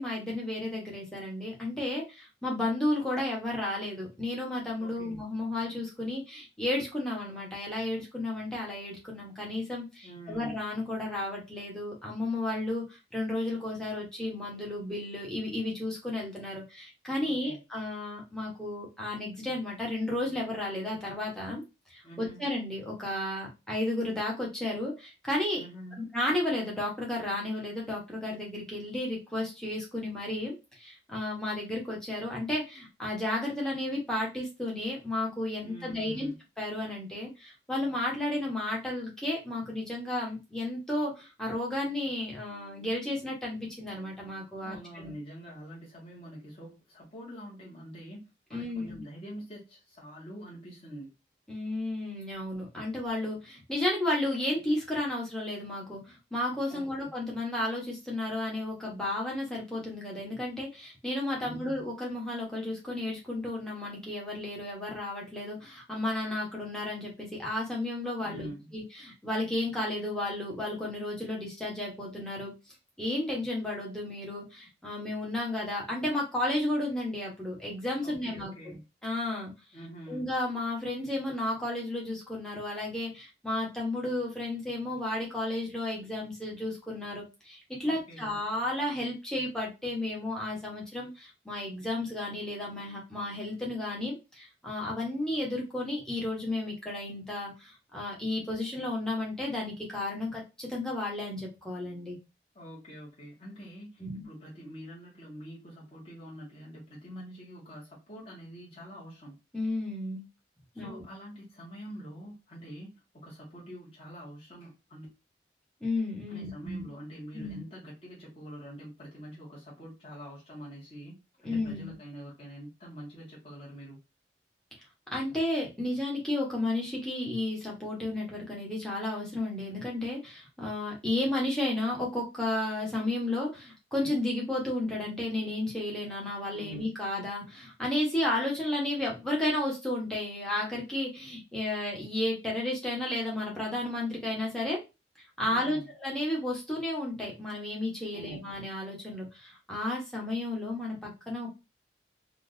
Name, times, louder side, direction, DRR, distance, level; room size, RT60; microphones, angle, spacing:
voice 1, 0.0-21.6 21.9-25.6 26.0-36.3 36.6-45.1 48.5-49.0 51.5-72.5 73.0-78.8 79.0-79.5 80.1-102.2 104.0-104.2 109.5-110.2 110.7-111.0 115.8-116.9 117.3-117.6 121.4-121.9 125.1-144.8 145.4-151.5, left 1 dB, 5° left, -3 dB, 1.0 m, -33 dB
voice 2, 4.8-5.2 10.0-10.5 17.2-17.6 22.0-22.5 25.5-26.0 35.6-36.4 44.6-51.1 56.7-57.1 61.4-61.8 68.2-68.7 78.0-78.8 79.7-80.3 87.8-88.4 102.5-109.4 110.7-115.1 116.3-124.0 136.5-136.8 145.4-145.9 148.1-148.4, equal, 35° left, -6 dB, 1.5 m, -46 dB
3.7 x 2.5 x 2.6 m, 0.26 s
head